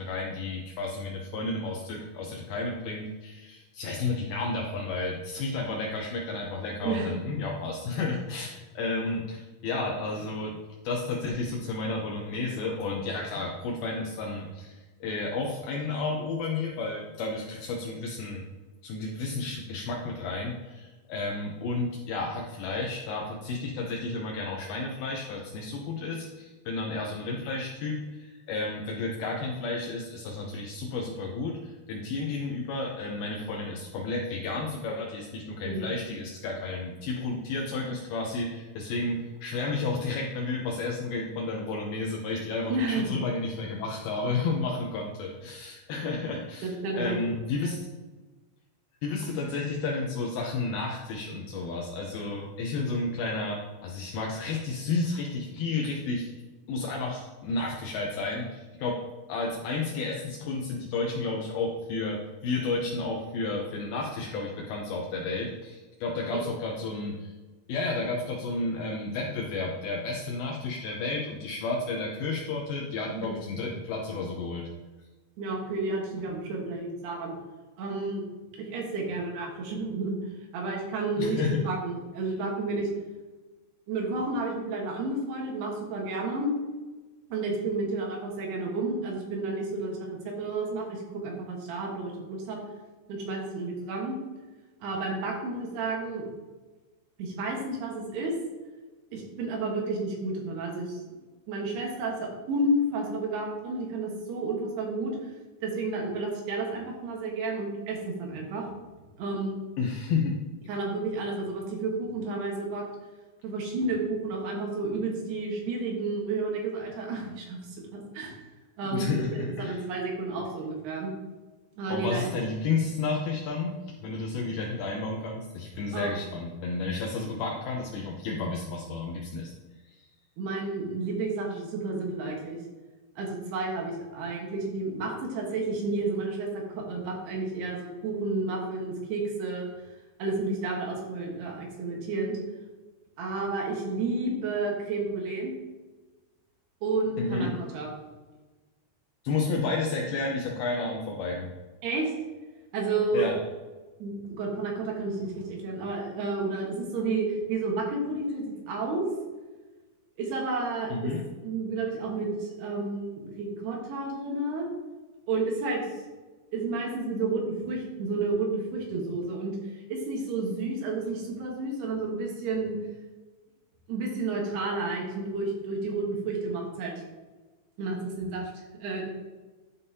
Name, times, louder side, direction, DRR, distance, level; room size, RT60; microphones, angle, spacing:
voice 1, 0.0-10.6 10.8-18.4 18.8-47.9 49.0-56.3 56.7-59.0 59.3-62.2 62.4-67.3 67.7-74.6 81.2-81.6 109.8-110.3 118.8-119.8 121.9-129.5 129.9-130.0 147.2-147.6 149.2-151.5 153.1-153.4 160.9-161.2, left 3 dB, 80° left, -1 dB, 2.1 m, -32 dB
voice 2, 42.7-43.2 46.6-47.2 47.6-47.7 66.3-66.4 75.4-77.4 77.8-78.2 78.6-80.2 80.5-82.9 83.9-86.5 87.3-90.1 90.4-92.6 93.1-94.2 94.8-96.2 97.2-98.3 99.1-101.0 101.5-105.2 105.6-108.6 109.2-109.6 110.7-112.8 113.4-117.6 117.9-118.4 118.8-119.2 119.6-121.1 121.8-122.3 125.9-126.1 130.4-132.6 133.2-139.7 140.2-142.4 143.2-145.5 146.8-147.9 151.8-152.1 152.7-153.3 154.0-159.1 160.2-161.1 161.4-164.7 165.3-165.8 166.5-172.8 173.9-176.9 177.8-178.5 178.8-179.1, right 3 dB, 70° right, 0 dB, 3.0 m, -31 dB
11.5 x 5.5 x 2.7 m, 1.2 s
omnidirectional pair, 5.3 m